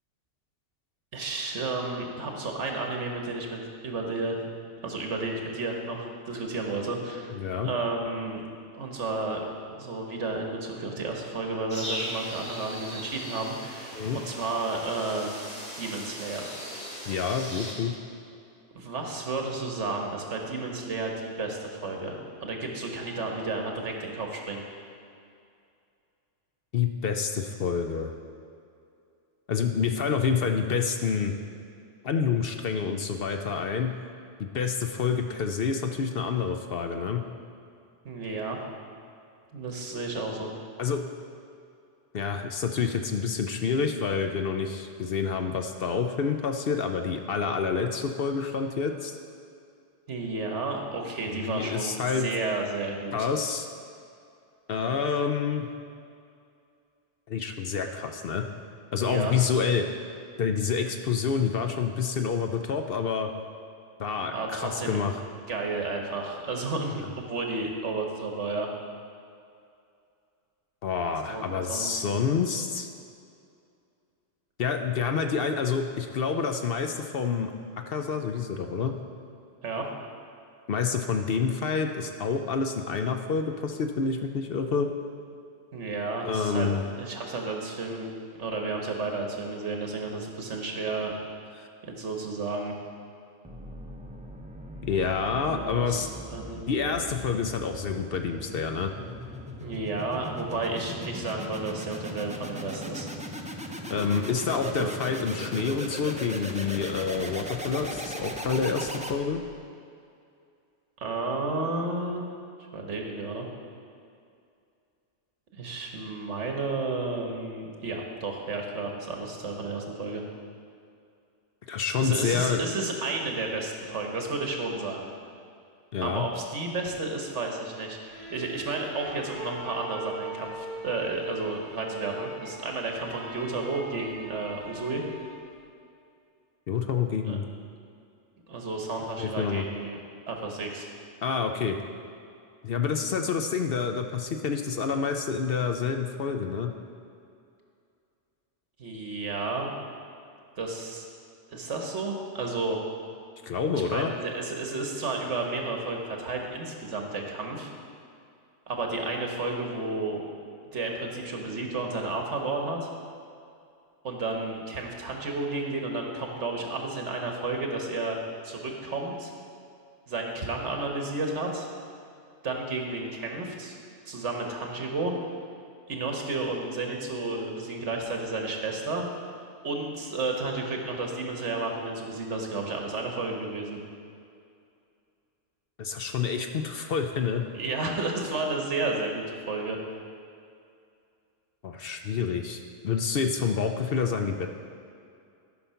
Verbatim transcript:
Ich ähm, habe so ein Anime, mit dem ich mit über der, also über den ich mit dir noch diskutieren wollte. Ja. Ähm, und zwar so wieder in Bezug auf die erste Folge, weil wir das ja schon mal für andere Animes entschieden haben. Und Mhm. zwar äh, Demon Slayer. Ja, gut, gut. Was würdest du sagen, ist bei Demon Slayer die beste Folge? Oder gibt es so Kandidaten, die dir einfach direkt in den Kopf springen? Die beste Folge. Also mir fallen auf jeden Fall die besten Handlungsstränge und so weiter ein. Die beste Folge per se ist natürlich eine andere Frage, ne? Ja, das sehe ich auch so. Also, ja, ist natürlich jetzt ein bisschen schwierig, weil wir noch nicht gesehen haben, was daraufhin passiert, aber die aller, allerletzte Folge stand jetzt. Ja, okay, die war Die schon ist halt sehr, sehr gut. krass. Ähm, Die ist schon sehr krass, ne? Also auch Ja, visuell. Äh, Diese Explosion, die war schon ein bisschen over the top, aber war aber krass trotzdem gemacht. geil einfach. Also, obwohl die over the top war, ja. Boah, So, aber sonst. sonst, ja, wir haben halt die ein, also ich glaube, das meiste vom Akasa, so hieß er doch, oder? Ja, Meiste von dem Fight ist auch alles in einer Folge passiert, wenn ich mich nicht irre. ja, es ist halt, Ähm, ich hab's halt als Film, oder wir haben es ja beide als Film gesehen, deswegen ist es ein bisschen schwer, jetzt so zu sagen, ja, aber was, was. die erste Folge ist halt auch sehr gut bei Demon Slayer, ne? Ja, wobei ich nicht sagen wollte, dass der auf dem Level von den Besten ist. Ähm, ist da auch der Fight im Schnee und so gegen die äh, Waterpillars? Das ist auch Teil der ersten Folge. Ah, ich überlege gerade. Ich meine, ähm, ja, doch, ja klar, das ist alles Teil von der ersten Folge. Das ist schon Es, es ist, es sehr, ist eine der besten Folgen, das würde ich schon sagen. Aber ob ja. es die beste ist, weiß ich nicht. Ich, ich meine, auch jetzt, um noch ein paar andere Sachen in den Kampf, äh, also reinzuwerfen, ist einmal der Kampf von Gyotaro gegen äh, Uzui, Jotaro äh, gegen. also Sound Hashira Welche? gegen Alpha Six. Ah, okay. Ja, aber das ist halt so das Ding, da, da passiert ja nicht das Allermeiste in derselben Folge, ne? Ja, das ist das so? Also, Ich glaube, ich meine, oder? es, es ist zwar über mehrere Folgen verteilt insgesamt der Kampf, aber die eine Folge, wo der im Prinzip schon besiegt war und seinen Arm verloren hat, und dann kämpft Tanjiro gegen den und dann kommt, glaube ich, alles in einer Folge, dass er zurückkommt, seinen Klang analysiert hat, dann gegen den kämpft, zusammen mit Tanjiro. Inosuke und Zenitsu besiegen gleichzeitig seine Schwester. Und äh, Tanjiro kriegt noch das Demon Slayer Waffen, um ihn zu besiegen. Das ist, glaube ich, alles eine Folge gewesen. Das ist ja schon eine echt gute Folge, ne? Ja, das war eine sehr, sehr gute Folge. Oh, schwierig. Würdest du jetzt vom Bauchgefühl her sagen, die Bett?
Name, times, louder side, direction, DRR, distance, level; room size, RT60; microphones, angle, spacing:
voice 1, 1.1-4.5 4.8-7.3 7.6-8.4 8.7-9.4 9.7-15.3 15.7-16.5 18.7-24.6 38.0-38.6 39.5-40.5 50.1-53.3 59.0-59.3 61.4-61.5 64.3-65.0 65.5-68.7 71.2-72.0 79.6-79.9 85.7-86.7 87.0-88.1 88.4-91.1 91.8-92.7 95.5-96.6 99.6-103.1 104.6-104.9 111.0-112.2 112.7-113.5 115.6-120.2 122.0-125.1 126.0-135.0 137.3-137.4 138.5-140.0 140.3-140.9 148.8-149.7 150.6-151.1 151.5-152.8 153.8-157.7 158.7-160.2 160.7-162.9 164.0-168.2 168.4-169.3 170.1-171.7 172.4-173.8 174.0-175.1 175.9-179.1 179.6-183.8 187.5-189.8, right 3 dB, 70° right, 2 dB, 1.5 m, -32 dB
voice 2, 7.3-7.7 13.9-14.2 17.1-18.0 26.7-28.1 29.5-31.3 32.0-33.9 34.4-37.2 40.8-41.0 42.1-49.1 51.3-52.3 53.1-53.7 54.7-55.7 57.3-58.4 58.9-59.9 60.4-63.3 64.0-65.2 70.8-72.9 74.6-77.5 77.9-78.9 80.7-84.9 86.2-86.8 91.6-91.7 94.8-96.1 96.7-98.9 103.9-109.4 121.7-122.6 125.9-126.2 136.7-137.4 139.2-139.6 141.2-141.8 142.6-146.7 153.4-154.1 185.8-187.4 191.6-194.5, left 6 dB, 60° left, 6 dB, 0.7 m, -28 dB
sound 1, 11.7-17.7, equal, 5° left, 2.2 m, -38 dB
sound 2, 93.4-109.6, equal, 10° right, 0.4 m, -39 dB
Violin on D string From E to A, 128.1-135.6, right 2 dB, 40° left, 3.0 m, -41 dB
12.5 x 5.8 x 5.6 m, 2.4 s
omnidirectional pair, 1.2 m